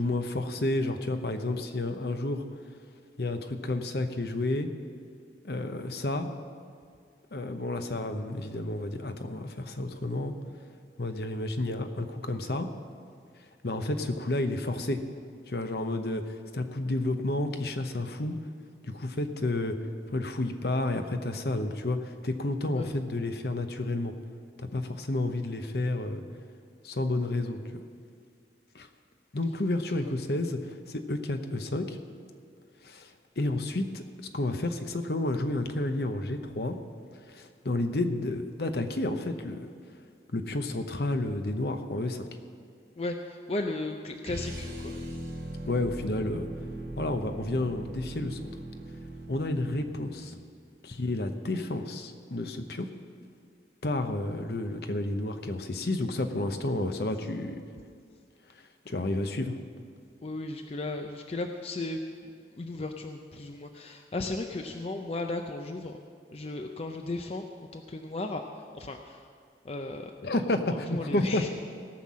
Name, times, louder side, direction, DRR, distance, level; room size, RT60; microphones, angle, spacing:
voice 1, 0.0-2.4 3.2-4.7 5.4-6.3 7.3-10.3 11.0-12.7 13.6-15.0 15.5-18.3 18.9-19.8 20.1-24.1 24.6-26.2 26.8-27.6 28.7-28.9 29.3-32.0 32.8-34.0 34.3-36.8 37.3-39.7 40.3-42.3 45.6-46.5 47.0-48.5 49.3-50.4 50.8-52.9 53.8-57.6 58.5-59.6 70.2-71.5, left 2 dB, 60° left, 7 dB, 0.8 m, -31 dB
voice 2, 43.0-44.9 60.2-66.0 66.3-67.4 67.7-68.4 68.7-69.2 69.6-70.1 70.7-71.5, left 2 dB, 35° left, 4 dB, 0.5 m, -35 dB
sound 1, 44.2-50.3, right 1 dB, 65° right, 3.1 m, -39 dB
17.5 x 6.0 x 7.4 m, 2.2 s
head